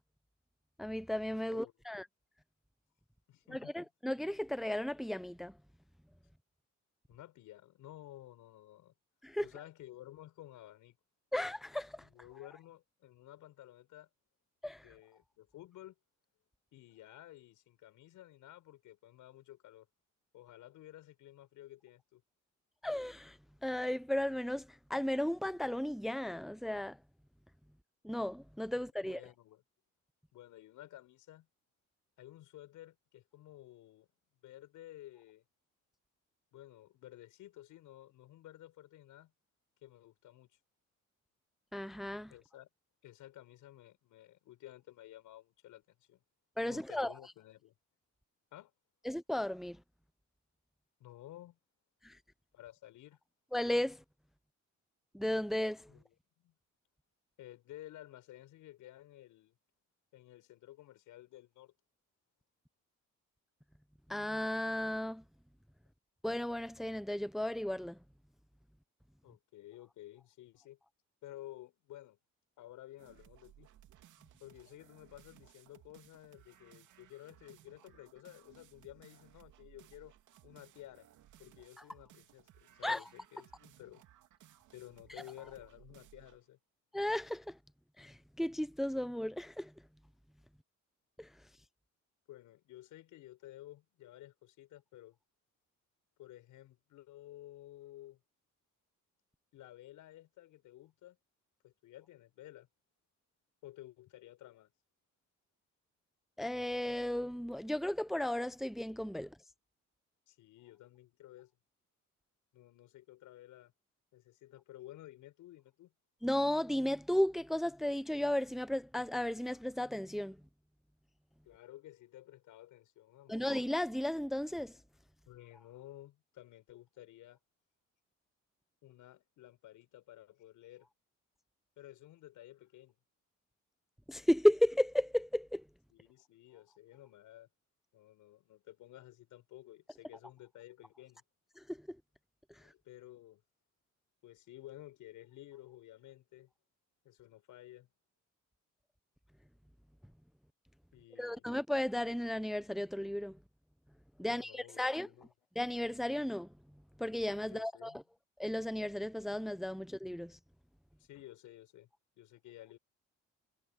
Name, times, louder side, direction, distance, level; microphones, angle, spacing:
voice 1, 0.8-2.1 3.5-5.5 9.2-9.5 11.3-12.0 14.6-14.8 22.8-23.3 23.6-27.0 28.0-29.2 41.7-42.3 46.6-47.1 49.0-49.8 52.0-52.1 53.5-54.0 55.1-55.9 64.1-65.2 66.2-68.0 82.8-83.0 86.9-87.6 88.0-89.7 91.2-91.3 106.4-109.3 116.2-120.4 123.3-124.7 134.1-135.6 141.7-142.0 151.2-153.4 154.2-155.1 155.6-156.5 157.0-157.9 158.4-160.4, left 1 dB, ahead, 0.7 m, -34 dB
voice 2, 3.3-3.9 7.1-8.9 9.4-11.0 12.0-14.1 14.8-15.9 16.7-19.9 20.3-22.2 29.0-29.6 30.3-31.5 32.2-34.1 34.4-35.4 36.5-39.3 39.8-40.5 42.3-42.7 43.0-46.2 46.6-47.7 48.5-48.7 51.0-51.6 52.5-53.2 55.9-56.5 57.4-59.6 60.1-61.7 69.2-70.8 71.2-72.2 72.6-73.7 74.4-80.1 80.4-81.1 81.4-84.0 84.7-86.6 92.3-95.2 96.2-98.2 99.5-101.2 101.6-102.7 103.6-104.7 109.2-109.3 110.3-111.5 112.5-113.7 114.1-115.9 121.4-123.5 125.3-127.4 128.8-130.9 131.8-133.0 135.9-137.5 137.9-141.2 142.6-143.4 144.2-146.5 147.0-147.9 150.9-151.5 154.2-155.3 157.4-158.0 161.0-161.9 162.2-162.8, left 14 dB, 85° left, 7.4 m, -54 dB
sound 1, 73.0-86.4, right 12 dB, 80° right, 2.9 m, -62 dB
cardioid pair, 90°, 30 cm